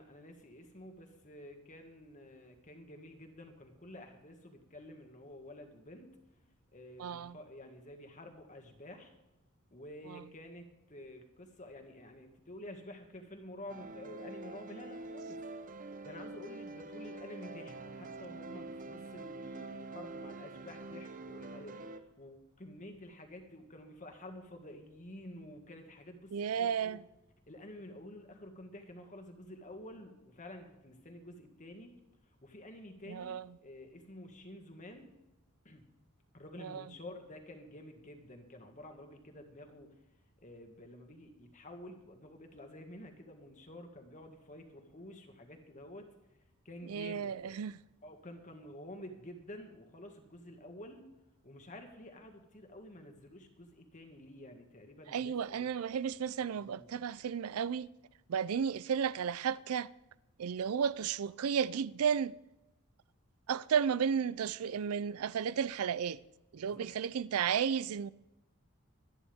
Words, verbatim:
انا ناسي اسمه، بس كان كان جميل جدا، وكان كل احداثه بيتكلم ان هو ولد وبنت اه يعني زي بيحاربوا اشباح. اه وكانت القصه يعني يعني تقولي اشباح كان فيلم رعب انمي رعب، لا لا خالص. ده انا عاوز اقول لك ده طول الانمي ضحك، حتى وهم في نص الحرب مع الاشباح ضحك، وكميه الحاجات دي، وكانوا بيحاربوا فضائيين، وكانت حاجات بص ياه. الانمي من اوله لاخره كان ضحك. ان هو خلص الجزء الاول وفعلا كنت مستني الجزء الثاني. وفي انمي تاني اه آه، اسمه شينزو مان، الراجل اه المنشار ده كان جامد جدا. كان عباره عن راجل كده دماغه آه، ب- لما بيجي يتحول بتبقى دماغه بيطلع زي منها كده منشار، وكان بيقعد يفايت وحوش وحاجات كده اهوت. كان جامد. ياه. او كان كان غامض جدا. وخلص الجزء الاول، ومش عارف ليه قعدوا كتير قوي ما نزلوش جزء تاني ليه، يعني تقريبا ايوه، لسه. انا ما بحبش مثلا لما ابقى بتابع فيلم قوي وبعدين يقفل لك على حبكه اللي هو تشويقيه جدا، اكتر ما بين تشويق من قفلات الحلقات اللي هو بالظبط. بيخليك انت عايز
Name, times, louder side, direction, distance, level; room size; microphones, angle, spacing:
voice 1, 0.0-6.1 6.7-9.1 9.7-15.4 16.0-27.0 27.5-31.9 32.2-35.1 35.6-35.8 36.3-39.9 40.4-46.1 46.7-47.6 48.0-51.0 51.4-55.7 56.7-56.9 66.6-66.9, left 1 dB, 35° left, 1.9 m, -50 dB
voice 2, 7.0-7.4 10.1-10.2 26.3-27.0 33.1-33.6 36.6-36.8 46.9-47.8 55.1-57.9 58.3-59.9 60.4-62.4 63.5-66.2 66.5-68.1, right 7 dB, 80° right, 0.4 m, -33 dB
sound 1, 13.7-22.0, right 2 dB, 40° right, 0.8 m, -46 dB
25.5 x 9.8 x 3.6 m
head